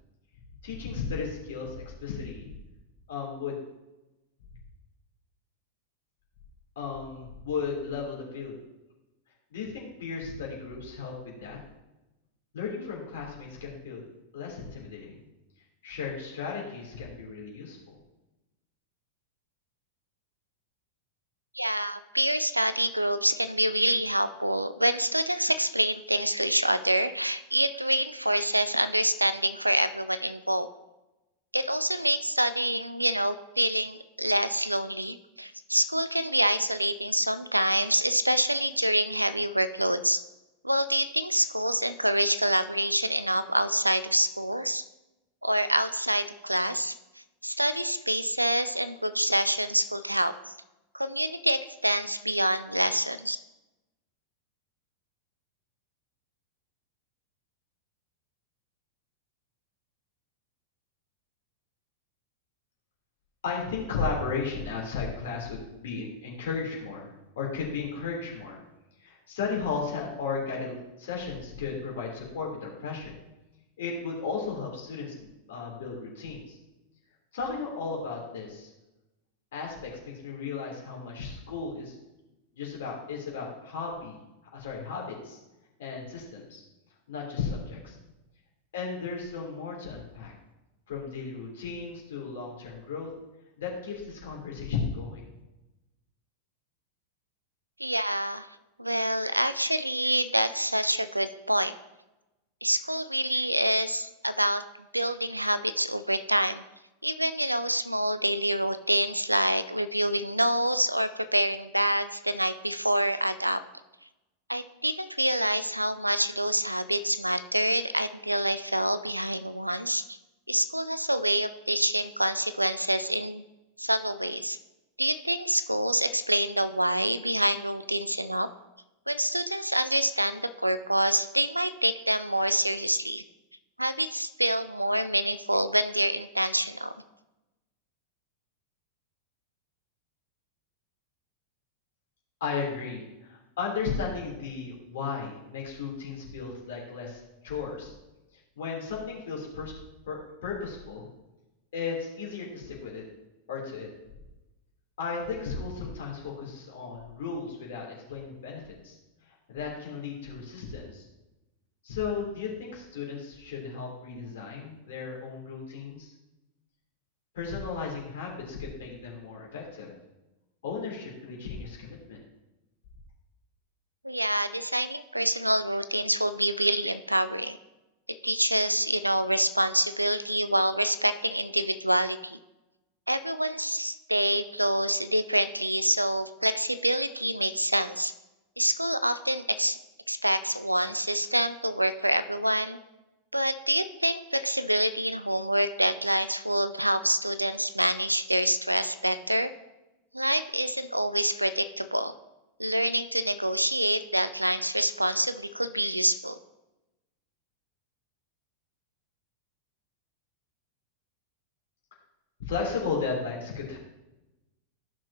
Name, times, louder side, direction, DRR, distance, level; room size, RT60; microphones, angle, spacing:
voice 1, 0.6-2.5 3.1-3.6 6.7-8.6 9.5-11.6 12.5-14.0 14.3-15.2 15.8-17.9 63.4-67.1 67.4-68.6 69.0-73.2 73.8-76.6 77.3-78.7 79.5-81.9 82.5-84.2 84.5-85.4 85.8-86.6 87.1-87.9 88.7-90.3 90.9-93.1 93.6-95.2 142.4-147.9 148.5-149.7 150.0-151.1 151.7-153.0 153.5-153.9 155.0-158.9 159.5-161.0 161.8-166.1 167.3-169.9 170.6-172.2 212.4-213.8, left 5 dB, 60° left, -2 dB, 3.2 m, -35 dB
voice 2, 21.5-30.7 31.5-40.2 40.6-44.8 45.4-46.9 47.4-50.5 50.9-53.4 97.8-98.5 98.8-101.7 102.6-104.6 104.9-106.6 107.0-113.6 114.5-120.2 120.5-123.4 123.8-124.6 125.0-128.5 129.1-133.2 133.8-136.9 174.0-177.6 178.2-182.4 183.1-188.1 188.6-189.8 190.1-192.8 193.3-199.5 200.1-202.1 202.6-206.4, right 1 dB, 90° right, 13 dB, 0.4 m, -26 dB
15.0 x 6.1 x 2.8 m, 0.99 s
figure-of-eight pair, 90°, 0 cm